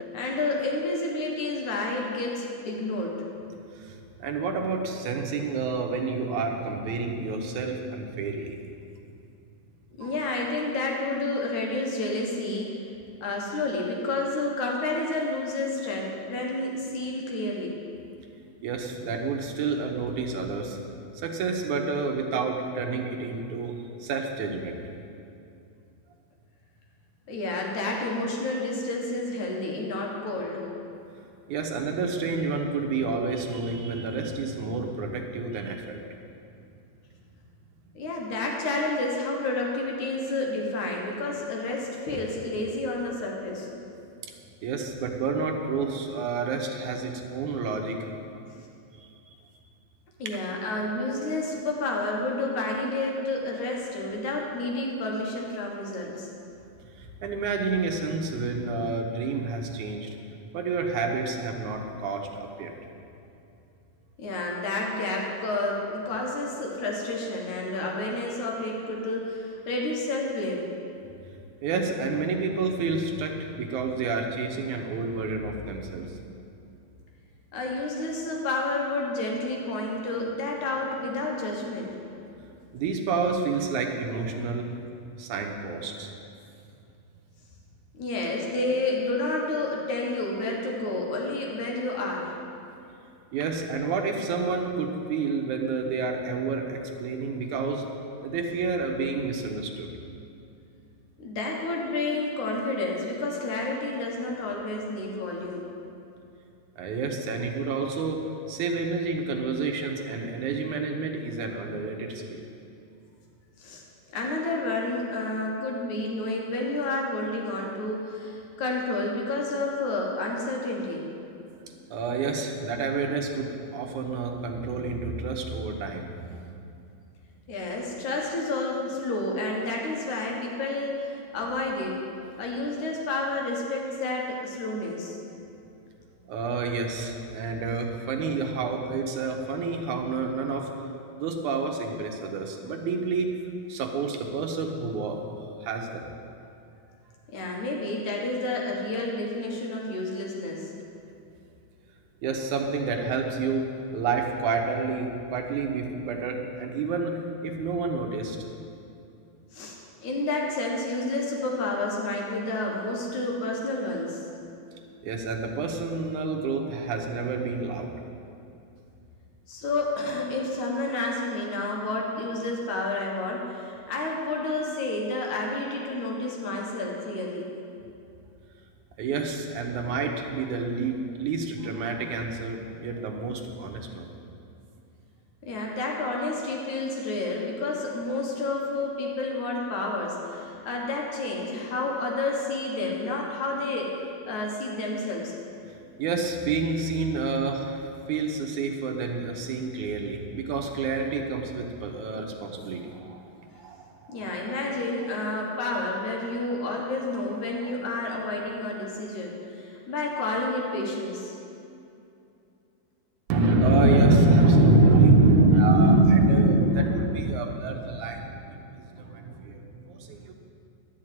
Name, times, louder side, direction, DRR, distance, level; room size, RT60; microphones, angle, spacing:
voice 1, 0.1-3.2 10.0-12.8 13.2-17.8 27.3-30.7 37.9-43.7 50.2-56.3 64.2-70.7 77.5-82.0 88.0-92.3 101.2-105.6 113.6-113.8 114.1-121.1 127.5-132.0 132.4-135.2 147.3-150.7 159.5-164.2 166.9-167.1 169.5-177.5 185.4-194.0 194.3-195.3 204.1-211.4, left 2 dB, 75° left, -1 dB, 3.0 m, -30 dB
voice 2, 3.8-8.6 10.0-10.1 18.6-20.8 21.1-23.7 24.0-24.8 31.5-36.0 44.2-44.3 44.6-48.1 49.0-49.3 57.0-60.1 60.5-62.7 71.6-76.2 82.7-84.7 85.2-86.1 93.3-97.9 98.2-99.9 106.8-112.4 121.9-126.5 136.3-140.7 141.2-143.3 143.7-145.4 145.6-146.1 152.2-153.6 153.9-158.4 165.0-167.9 179.0-184.1 196.0-204.3 207.1-207.2 213.3-220.3, right 3 dB, 90° right, 3 dB, 2.5 m, -27 dB
12.0 x 6.5 x 8.9 m, 2.7 s
omnidirectional pair, 3.3 m